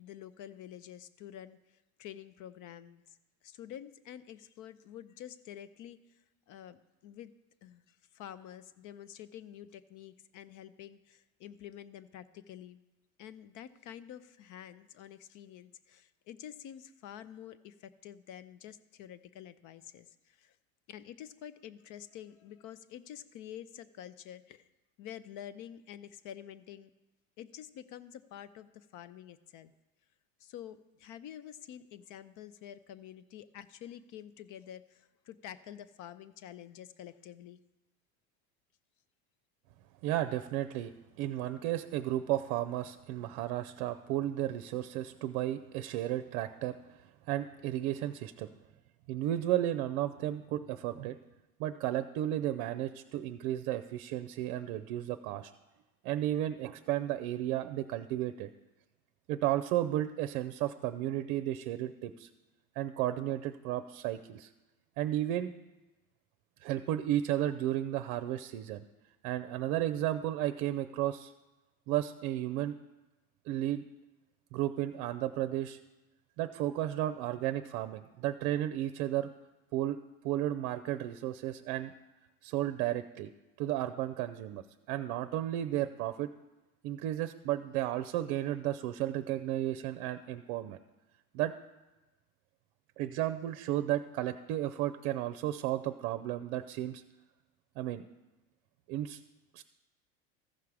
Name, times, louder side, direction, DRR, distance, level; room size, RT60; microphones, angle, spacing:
voice 1, 0.0-1.6 2.0-3.2 3.4-6.0 6.5-7.3 7.6-12.8 13.2-20.5 20.9-24.7 25.0-26.9 27.4-29.7 30.4-37.6, left 10 dB, 45° left, 15 dB, 0.7 m, -48 dB
voice 2, 40.0-40.9 41.2-47.0 47.3-48.5 49.1-51.2 51.6-55.5 56.0-58.5 59.3-62.3 62.8-64.5 65.0-65.5 66.6-68.8 69.2-71.3 71.9-72.8 73.5-73.8 74.5-75.8 76.4-79.3 79.7-81.9 82.4-83.3 83.6-86.3 86.8-90.8 91.3-91.5 93.0-97.0 97.8-98.0 98.9-99.2 99.5-99.6, right 13 dB, 55° right, 9 dB, 0.6 m, -33 dB
14.5 x 5.7 x 4.8 m, 1.1 s
hypercardioid pair, 85°, 44 cm